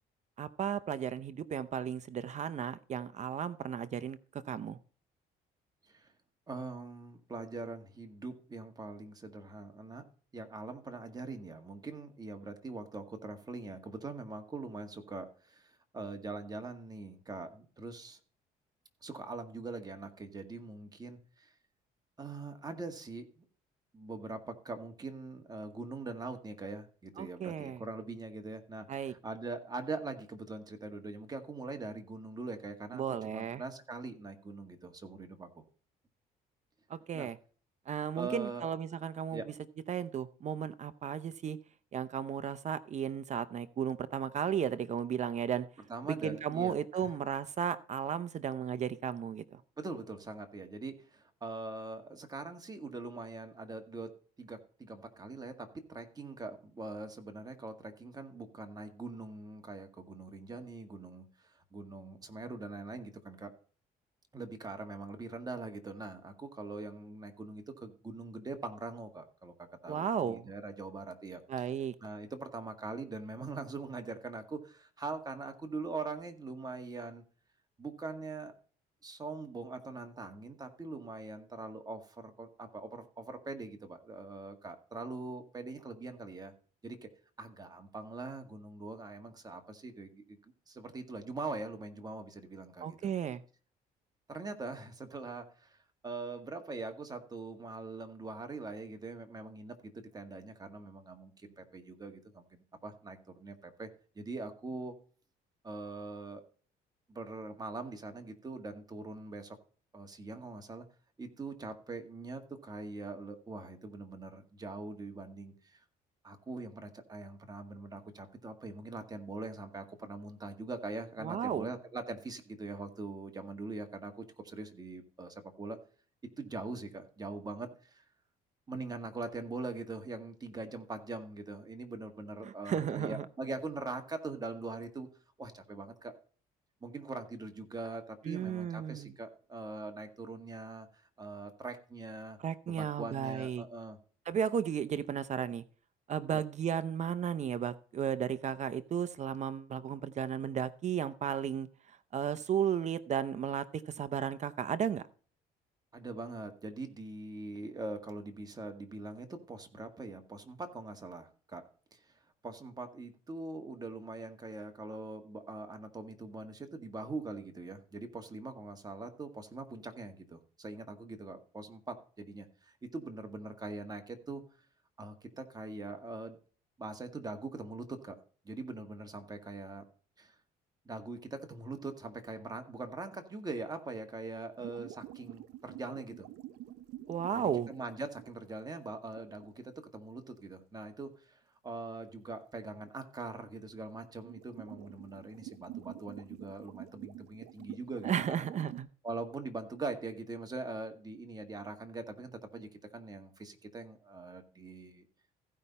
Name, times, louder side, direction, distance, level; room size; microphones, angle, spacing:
voice 1, 0.4-4.2 4.4-4.8 27.2-27.8 28.9-29.1 32.9-33.6 36.9-37.4 37.9-39.4 39.9-41.6 41.9-45.7 46.1-49.6 69.9-70.4 71.5-71.9 92.8-93.4 121.2-121.7 132.4-133.3 138.2-139.1 142.4-143.6 144.3-145.6 146.1-155.0 187.1-187.7 198.0-198.9, right 8 dB, 45° right, 0.7 m, -34 dB
voice 2, 6.5-10.0 10.3-18.2 19.0-21.5 22.2-23.4 23.9-35.6 37.1-37.3 38.2-38.7 39.3-39.5 45.9-47.1 49.8-54.1 54.4-63.5 64.3-71.7 72.0-77.2 77.8-78.5 79.0-86.5 86.8-87.1 87.4-93.1 94.3-95.8 96.0-103.9 104.2-104.9 105.6-106.4 107.1-109.6 109.9-110.9 111.2-115.8 116.2-125.8 126.4-128.0 128.7-135.1 135.4-136.1 136.8-142.4 142.7-144.0 146.3-146.4 155.9-161.6 161.9-174.4 175.0-176.4 176.8-178.2 178.5-179.8 180.2-180.4 180.9-186.3 187.3-198.4 199.0-205.0, right 3 dB, 25° right, 1.9 m, -42 dB
sound 1, 184.5-188.5 189.2-189.6 193.7-198.8, right 15 dB, 80° right, 0.7 m, -47 dB
15.5 x 5.6 x 4.1 m
cardioid pair, 110°, 17 cm